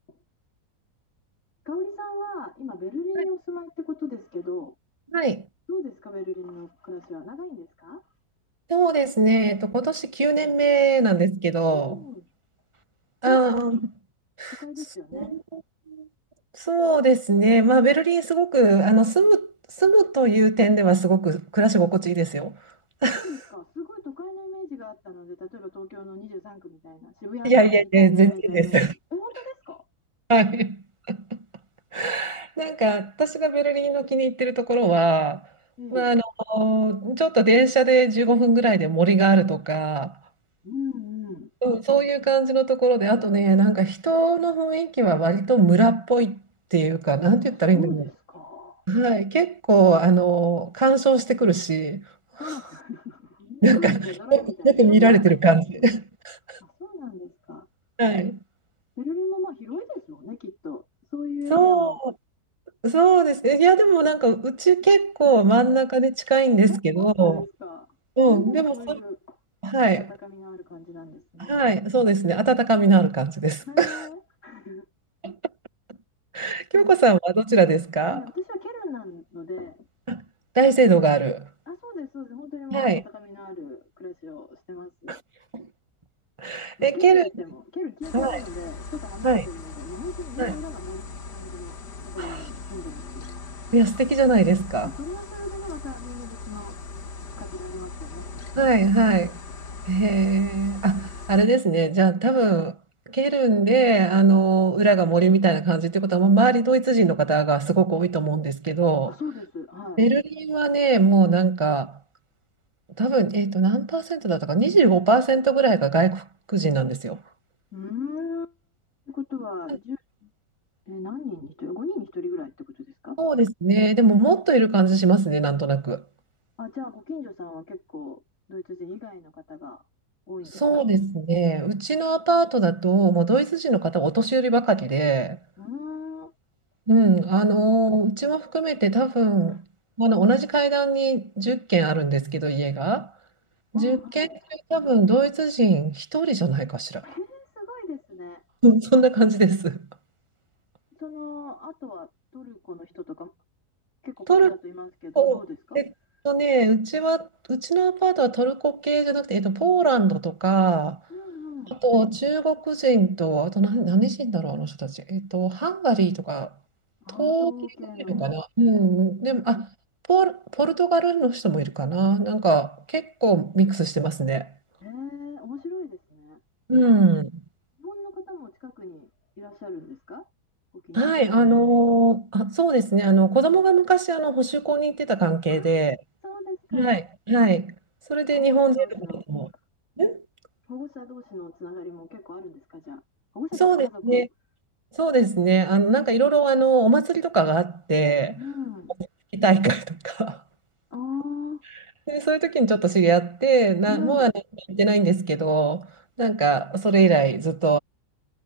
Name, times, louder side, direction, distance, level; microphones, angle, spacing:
voice 1, 1.7-4.7 5.7-8.0 11.7-12.3 13.2-13.8 14.5-15.3 23.1-27.5 27.8-28.8 29.1-29.9 35.8-36.2 40.6-41.5 47.4-48.9 52.4-55.8 56.6-57.7 59.0-60.9 61.1-62.0 66.7-67.9 68.3-69.4 70.0-71.5 73.6-74.8 76.7-76.8 78.1-79.9 81.7-85.2 86.8-93.2 94.8-97.0 97.4-98.3 109.1-110.1 117.7-118.5 119.1-120.3 120.9-123.2 126.6-128.2 128.5-129.8 130.3-130.9 135.6-136.3 139.5-139.6 143.7-144.4 147.0-148.5 150.9-153.4 154.0-155.8 161.1-161.8 167.0-168.3 169.2-169.4 174.8-176.4 177.8-179.1 179.4-180.3 180.7-181.6 185.5-185.7 186.2-186.9 188.3-189.2 190.7-193.0 193.3-194.2 198.4-198.9 200.9-201.6 203.9-204.3, left 3 dB, 45° left, 4.5 m, -36 dB
voice 2, 5.1-5.4 8.7-12.0 13.2-13.9 14.4-14.6 15.1-15.6 15.9-16.1 16.6-19.5 19.8-22.5 23.0-23.2 27.4-28.9 30.3-31.2 31.9-35.4 35.9-40.1 41.6-46.4 46.7-48.0 48.9-52.0 52.4-52.5 53.6-54.0 54.3-56.6 58.0-58.4 61.5-62.1 62.8-67.4 68.2-69.0 69.6-70.1 71.4-74.1 75.2-75.4 76.3-78.2 80.1-80.2 80.5-81.5 82.7-83.0 85.1-85.2 85.5-85.7 86.4-87.3 88.1-88.3 89.2-89.4 90.4-90.5 92.2-92.3 93.7-94.9 98.6-99.4 99.9-102.8 103.1-109.1 110.0-112.0 113.0-117.2 123.2-126.0 130.6-135.4 136.9-139.6 140.0-143.1 143.7-144.3 144.7-147.0 148.6-149.8 154.3-154.6 155.2-155.4 155.7-155.9 156.2-161.0 161.8-166.5 167.2-167.5 168.1-169.7 170.1-174.5 176.7-177.4 180.9-186.0 186.7-187.7 188.1-188.9 189.1-189.5 190.0-190.2 193.6-194.3 195.0-198.4 199.3-200.4 202.1-204.3 204.7-205.9 206.2-207.8, right 3 dB, 25° right, 0.7 m, -20 dB
sound 1, 88.0-101.4, left 4 dB, 75° left, 2.4 m, -38 dB
omnidirectional pair, 1.8 m